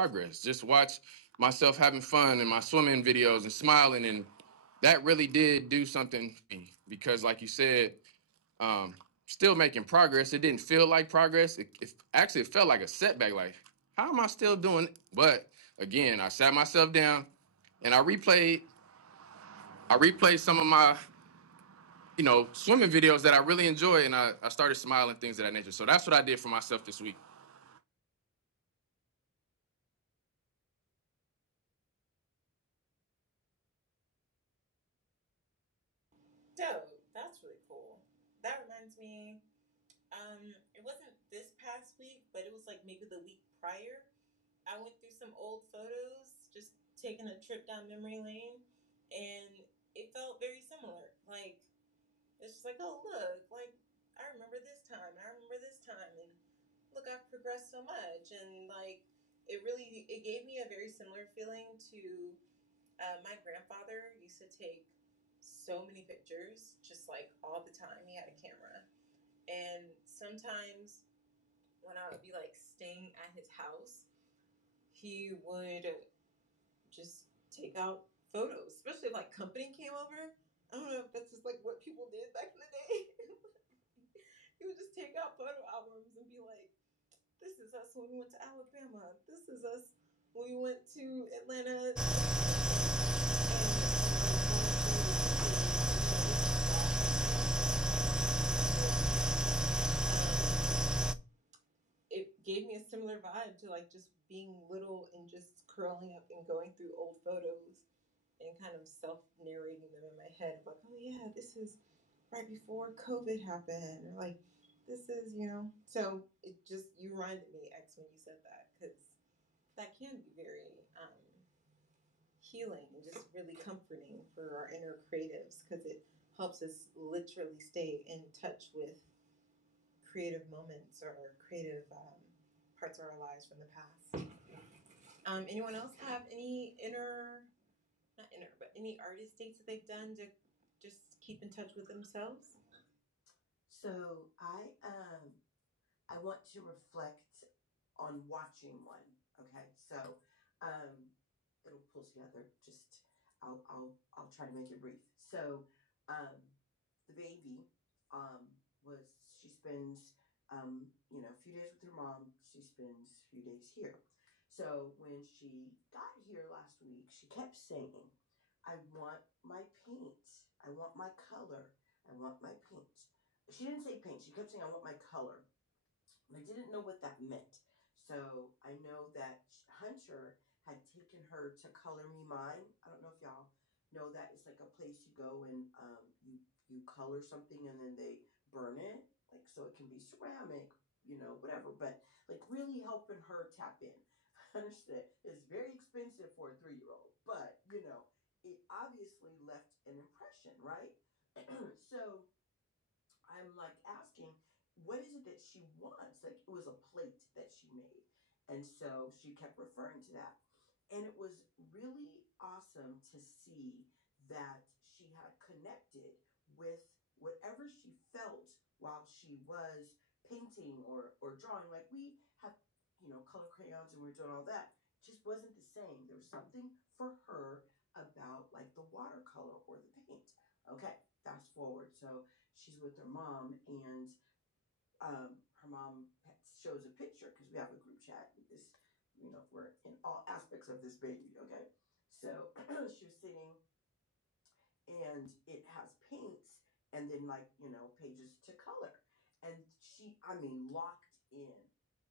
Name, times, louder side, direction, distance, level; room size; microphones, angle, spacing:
voice 1, 0.0-4.3 4.8-7.9 8.6-9.0 9.4-13.6 14.0-15.4 15.8-17.2 17.8-18.6 19.1-21.1 21.9-27.4, right 6 dB, 90° right, 0.6 m, -27 dB
voice 2, 36.1-39.4 40.1-43.3 43.6-44.1 44.7-46.7 47.0-48.6 49.1-49.7 49.9-51.5 52.4-53.7 54.2-62.4 62.7-64.8 65.4-71.0 71.8-74.0 74.9-76.1 76.9-77.2 77.5-78.0 78.3-80.3 80.7-83.5 84.0-86.6 87.4-89.8 90.3-93.0 93.5-97.7 98.8-99.4 100.1-100.7 102.1-107.7 108.4-111.7 112.3-119.0 119.8-121.4 122.4-126.0 126.3-129.4 130.0-137.4 138.2-140.3 140.8-141.0 141.2-142.8, right 2 dB, 35° right, 1.8 m, -47 dB
sound 1, 92.0-101.1, right 1 dB, 5° right, 0.5 m, -32 dB
voice 3, 143.7-145.4 146.1-147.5 148.0-151.1 151.6-153.0 153.4-156.5 157.1-157.7 158.1-168.1 168.6-171.7 172.0-173.1 173.5-175.4 176.1-177.4 177.7-180.3 180.6-183.5 183.9-186.4 186.7-188.2 188.5-189.0 189.3-190.7 191.0-194.0 194.3-198.0 198.4-200.9 201.4-202.2 203.2-204.4 204.8-213.8 214.2-216.1 216.5-216.9 217.2-219.9 220.2-222.6 223.0-224.7 225.0-227.6 227.9-231.0 231.2-234.2 235.0-241.7 242.1-243.6 244.6-246.6 246.9-251.0 251.3-251.7, left 3 dB, 65° left, 1.1 m, -50 dB
7.1 x 6.2 x 5.4 m
head